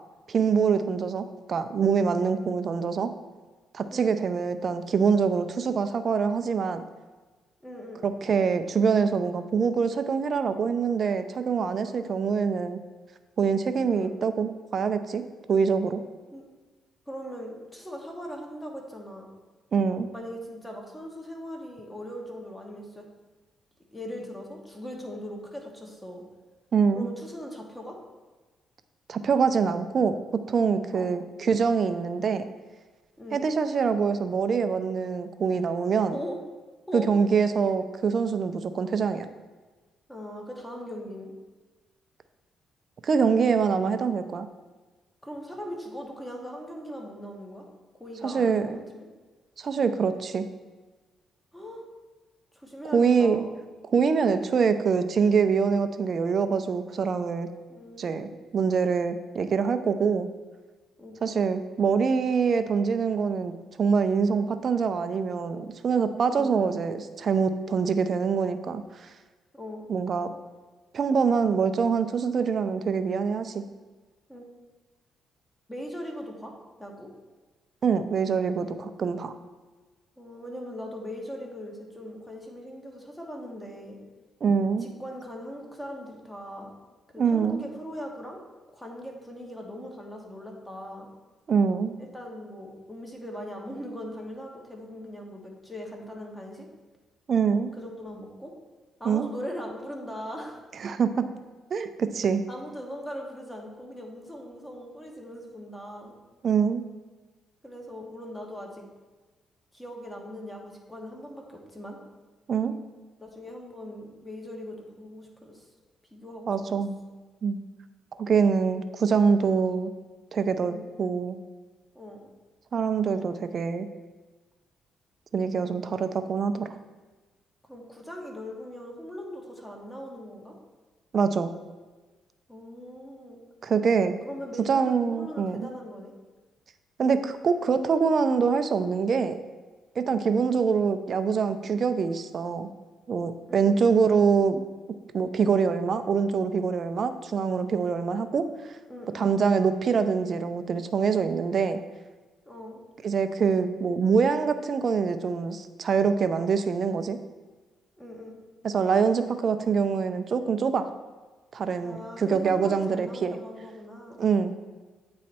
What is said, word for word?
빈볼을 던져서, 그러니까 몸에 맞는 공을 던져서 다치게 되면 일단 기본적으로 투수가 사과를 하지만 음. 그렇게 주변에서 뭔가 보호구를 착용해라라고 했는데 착용을 안 했을 경우에는 본인 책임이 있다고 봐야겠지? 도의적으로. 그러면 투수가 사과를 한다고 했잖아. 응. 만약에 진짜 막 선수 생활이 어려울 정도로 아니면 진짜 예를 들어서 죽을 정도로 크게 다쳤어. 응. 그러면 투수는 잡혀가? 잡혀가진 않고 보통 그 규정이 있는데 응. 헤드샷이라고 해서 머리에 맞는 공이 나오면 어? 그 어? 경기에서 그 선수는 무조건 퇴장이야. 아, 그 다음 경기는? 그 경기에만 아마 해당될 거야. 그럼 사람이 죽어도 그냥 그 한 경기만 못 나오는 거야? 고의가 사실 사실 그렇지. 조심해야겠다. 고의 고의면 애초에 그 징계위원회 같은 게 열려가지고 그 사람을 음. 이제 문제를 얘기를 할 거고 음. 사실 머리에 던지는 거는 정말 인성 파탄자가 아니면 손에서 빠져서 이제 잘못 던지게 되는 거니까 어. 뭔가 평범한 멀쩡한 투수들이라면 되게 미안해하지. 응. 메이저리그도 봐? 야구? 응, 메이저리그도 가끔 봐. 어, 왜냐면 나도 메이저리그 이제 좀 관심이 생겨서 찾아봤는데 응. 직관 간 한국 사람들이 다 그 응. 한국의 프로야구랑 관객 분위기가 너무 달라서 놀랐다. 응. 일단 뭐 음식을 많이 안 먹는 건 당연하고 대부분 그냥 뭐 맥주에 간단한 간식? 응. 그 정도만 먹고 아무도 응? 노래를 안 부른다. 그치. 아무도 응원가를 부르지 않고 그냥 웅성웅성 소리 지르면서 본다. 응. 그래서 물론 나도 아직 기억에 남는 야구 직관은 한 번밖에 없지만 응? 나중에 한번 메이저리그도 보고 싶어졌어. 비교하고 맞아. 싶어졌어. 응. 거기는 구장도 되게 넓고 어. 사람들도 되게 분위기가 좀 다르다고 하더라. 그럼 구장이 넓으면 홈런도 더 잘 안 나오는 건가? 맞아. 어. 그게 그러면 구장 홈런은 응. 대단한 거네. 근데 그 꼭 그렇다고만도 할 수 없는 게 일단 기본적으로 야구장 규격이 있어. 뭐 왼쪽으로 뭐 비거리 얼마, 오른쪽으로 비거리 얼마, 중앙으로 비거리 얼마 하고 응. 뭐 담장의 높이라든지 이런 것들이 정해져 있는데 어. 이제 그 뭐 모양 같은 거는 이제 좀 자유롭게 만들 수 있는 거지. 응, 응. 그래서 라이온즈 파크 같은 경우에는 조금 좁아. 다른 아, 규격 야구장들에 비해. 응.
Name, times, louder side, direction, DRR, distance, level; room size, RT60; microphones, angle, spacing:
voice 1, 0.3-3.1 3.7-6.8 8.0-12.8 13.4-15.2 15.5-16.0 19.7-20.1 26.7-27.1 29.1-30.1 30.5-32.5 33.3-36.2 36.9-39.3 43.0-44.5 48.2-48.8 49.6-50.5 52.9-53.4 53.9-57.5 58.0-60.3 61.2-69.1 69.9-70.3 70.9-73.6 77.8-79.3 84.4-84.9 87.2-87.6 91.5-91.9 97.3-97.7 99.0-99.3 100.8-101.2 101.7-102.4 106.4-106.8 112.5-112.8 116.5-117.0 117.4-117.6 118.2-119.9 120.3-121.4 122.7-123.9 125.3-126.8 131.1-131.5 133.6-134.1 134.7-135.7 137.0-139.4 140.0-142.7 143.1-144.6 145.1-148.5 149.1-151.8 153.0-157.2 158.6-160.9 161.5-163.4 164.2-164.5, right 5 dB, 50° right, 9 dB, 0.5 m, -25 dB
voice 2, 7.6-8.0 13.9-14.1 16.3-16.4 17.1-19.3 20.0-23.0 23.9-26.2 26.9-28.0 30.9-31.1 33.2-33.5 36.1-36.4 36.9-37.1 40.1-41.3 45.2-47.6 47.9-49.1 51.5-51.8 52.5-53.5 57.7-58.4 61.0-61.2 66.3-66.5 69.5-69.8 74.3-74.5 75.7-76.5 76.8-77.1 80.2-84.0 84.8-86.7 87.1-88.4 88.7-91.1 92.0-96.7 97.8-98.5 99.0-100.6 102.5-106.1 107.6-108.8 109.7-112.0 113.2-115.7 116.1-116.8 120.6-120.9 121.9-122.2 127.7-130.5 132.5-133.4 134.2-136.1 140.2-140.5 143.5-143.7 148.9-149.3 152.4-152.8 158.0-158.4 161.8-164.2, equal, 10° left, 0 dB, 1.2 m, -40 dB
8.5 x 3.2 x 4.2 m, 1.3 s
cardioid pair, 90°, 0 cm